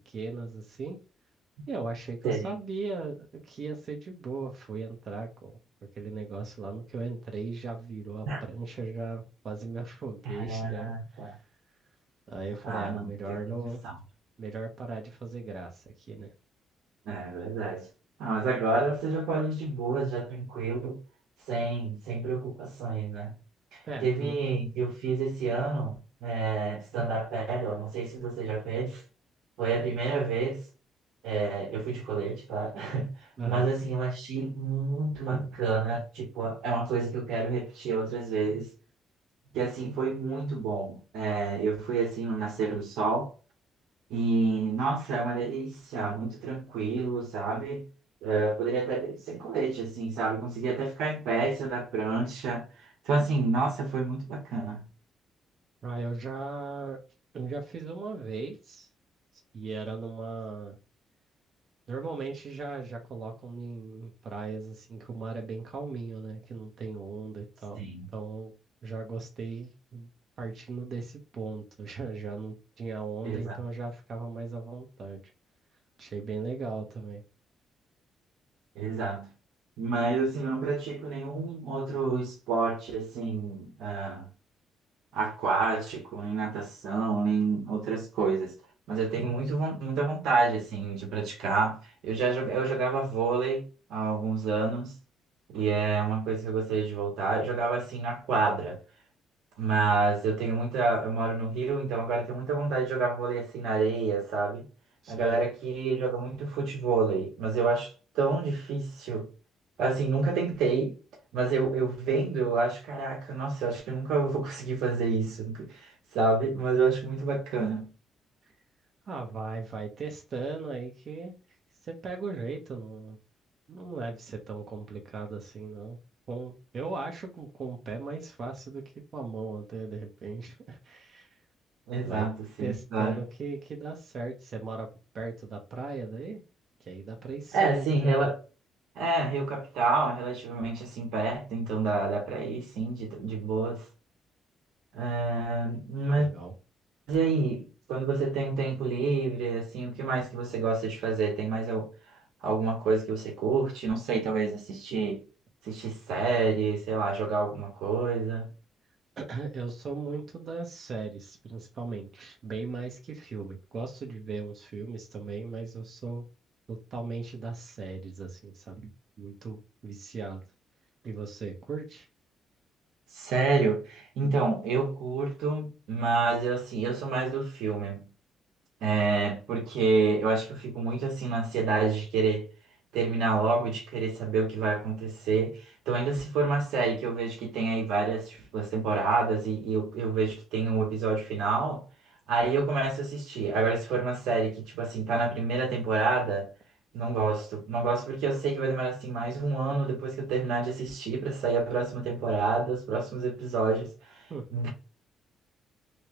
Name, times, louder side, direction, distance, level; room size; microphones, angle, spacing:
voice 1, 0.1-1.0 1.7-5.5 5.9-11.4 12.3-13.8 14.4-16.3 23.8-24.3 33.4-33.7 55.8-57.0 57.3-58.9 59.5-60.8 61.9-67.8 68.1-68.5 68.8-70.1 70.4-75.2 76.0-77.2 105.0-105.4 119.1-121.3 121.8-123.2 123.7-126.0 126.3-128.8 129.1-131.3 132.0-132.3 132.6-134.9 135.1-136.4 136.8-138.3 146.1-146.5 159.2-166.2 166.7-168.9 169.2-170.4 171.0-172.1 204.3-204.5, right 4 dB, 55° right, 1.0 m, -38 dB
voice 2, 10.2-11.3 12.6-13.4 13.8-13.9 17.1-17.9 18.2-21.0 21.5-23.3 23.7-25.9 26.2-29.0 29.6-30.6 31.2-33.1 33.4-38.7 39.5-43.3 44.1-47.9 48.2-52.7 53.1-54.8 67.8-68.0 73.2-73.6 78.8-79.3 79.8-84.3 85.1-88.5 88.9-94.9 95.5-98.8 99.6-104.7 105.1-109.3 109.8-110.9 111.3-117.9 131.9-133.2 137.5-138.3 139.0-143.8 144.9-146.3 147.1-151.9 152.4-155.2 155.6-158.5 173.1-178.1 178.8-182.5 182.9-191.8 192.3-196.5 196.9-204.2 204.5-204.7, right 4 dB, 85° right, 1.1 m, -29 dB
3.1 x 3.1 x 3.0 m
cardioid pair, 90°, 0 cm